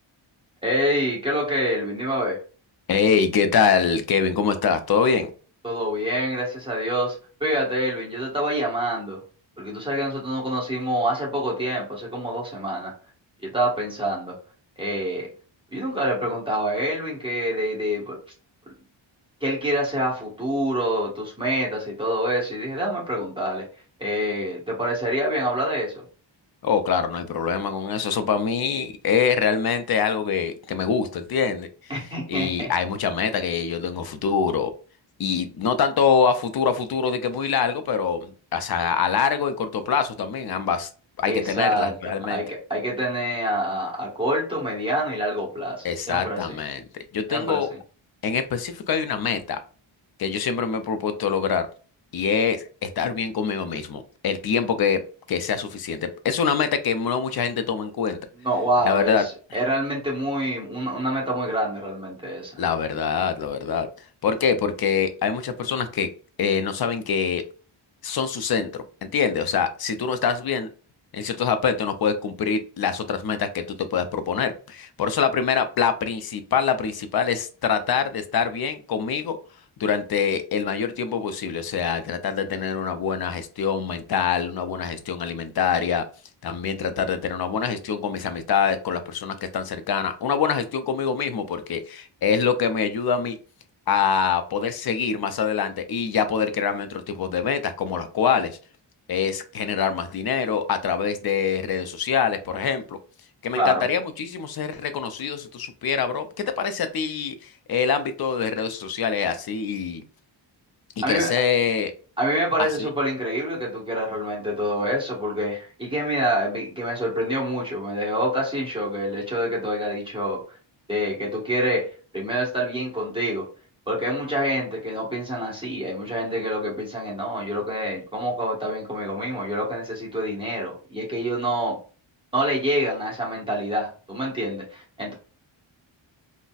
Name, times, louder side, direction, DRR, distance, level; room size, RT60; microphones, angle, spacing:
voice 1, 0.6-2.4 5.6-7.1 7.4-9.2 9.6-12.9 13.5-14.3 14.8-15.3 15.7-18.2 19.4-23.6 24.0-26.0 31.9-32.7 41.3-46.4 47.3-47.6 58.4-62.5 103.5-103.8 111.0-111.3 112.2-120.4 120.9-121.8 122.1-123.4 123.9-131.8 132.3-135.1, equal, 10° right, -4 dB, 1.3 m, -26 dB
voice 2, 2.9-5.3 26.6-31.9 32.3-34.7 35.2-40.9 41.2-42.4 45.8-47.7 48.2-49.6 50.2-51.7 52.1-55.0 55.3-58.2 58.8-59.3 62.6-63.9 64.2-66.1 66.4-67.4 68.0-70.7 71.1-79.4 79.8-86.0 86.4-93.4 93.9-98.6 99.1-103.0 103.4-110.0 111.0-111.9 112.8-112.9, left 6 dB, 50° left, 10 dB, 0.5 m, -24 dB
4.0 x 2.1 x 2.3 m, 0.37 s
wide cardioid pair, 130°, 47 cm